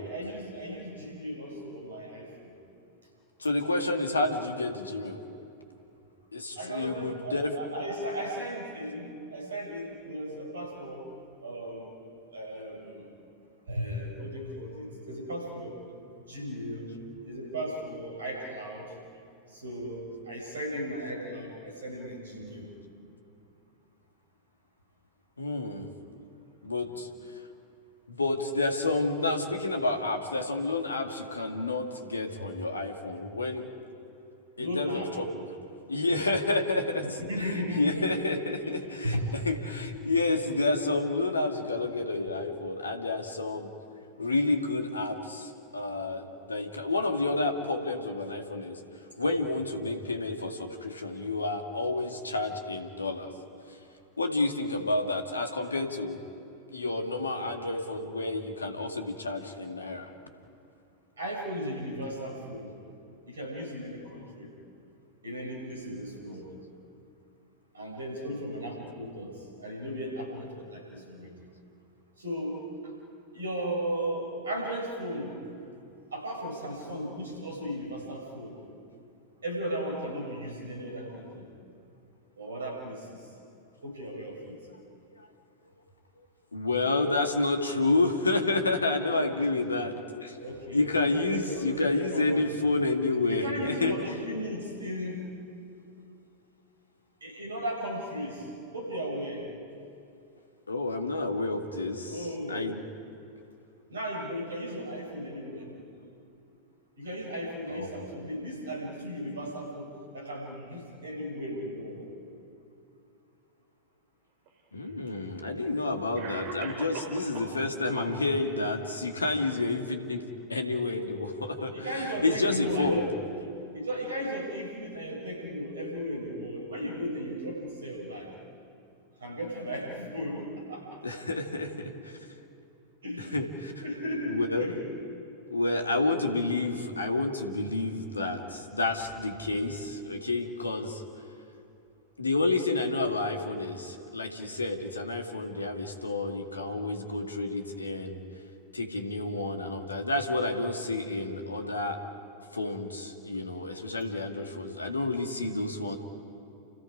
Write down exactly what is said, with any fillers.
So the question is, how did you get the G P? It's you would definitely. I signed it. I signed it. It was a passport. Um, uh, it's a passport G P. It's a passport I got out. So I signed it. I signed it in G P. Hmm. But but there's some now speaking about apps, there's some loan apps you cannot get on your iPhone when in terms of trouble. Yes. Yes, there are some loan apps you cannot get on your iPhone, and there are some really good apps uh, that you can. One of the other problems of an iPhone is when you want to make payment for subscription, you are always charged in dollars. What do you think about that as compared to your normal Android phone where you can also be charged in Naira? iPhone is a universal phone. You can use it in in any places in the world. And then it's from an Apple product. And you know where Apple product like this will be. So your Android phone, apart from Samsung, which is also a universal phone, every other one will be using any other country or whatever places. Hope you're well with it. Well, that's not true. I don't agree with that. You can use you can use any phone anyway. In other countries, hope you are aware. Oh, I'm not aware of this. Oh, I now you, you can use your iPhone. You can use iPhone or something. This is like a two universal phone that can be used anywhere. Mm, I didn't know about that. I'm just, this is the first time I'm hearing that you can't use your Infinite anywhere anymore. It's just a phone. You can't use your Infinite and your Technical everywhere in the world. When you go there, you drop yourself like that. Can get your life well, well, I want to believe, I want to believe that that's the case, okay? Because the only thing I know about iPhone is, like you said, it's an iPhone, they have a store, you can always go trade it in, take a new one and all that. That's what I don't see in other phones, you know, especially the Android phones. I don't really see those ones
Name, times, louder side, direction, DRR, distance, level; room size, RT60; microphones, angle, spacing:
voice 1, 0.0-2.5 6.6-11.0 11.4-11.9 12.3-13.0 13.7-15.7 16.3-16.9 17.2-18.9 19.5-22.7 34.6-35.1 37.0-38.8 39.0-39.3 61.2-62.7 63.3-64.5 65.2-66.4 67.7-69.3 69.6-71.3 72.2-72.9 73.3-75.4 76.1-78.6 79.4-81.5 82.4-83.2 83.8-84.6 89.1-89.4 90.4-92.5 93.3-95.2 97.2-98.5 98.7-99.4 102.1-102.7 103.9-105.7 107.0-112.0 115.9-116.2 119.3-119.8 121.7-123.1 123.7-128.3 129.2-131.0 133.0-133.3 133.8-134.8, equal, 70° right, 0 dB, 6.5 m, -36 dB
voice 2, 3.4-5.2 6.3-7.5 25.4-25.9 26.6-27.1 28.1-33.7 34.6-35.5 35.9-43.7 44.2-48.8 49.2-53.3 54.2-56.2 56.7-60.1 86.5-90.4 90.7-94.0 100.7-102.8 107.7-107.9 114.7-120.2 120.5-123.1 131.0-132.2 133.2-133.9 134.2-134.7 135.5-141.0 142.2-148.2 148.7-152.0 152.5-156.0, left 2 dB, 80° left, 5 dB, 2.1 m, -30 dB
Cough, 114.5-114.6 115.6-115.7 116.2-117.6 117.9-118.6, right 4 dB, 45° right, 3.4 m, -40 dB
29.5 x 29.5 x 5.0 m, 2.7 s
figure-of-eight pair, 90°, 0 cm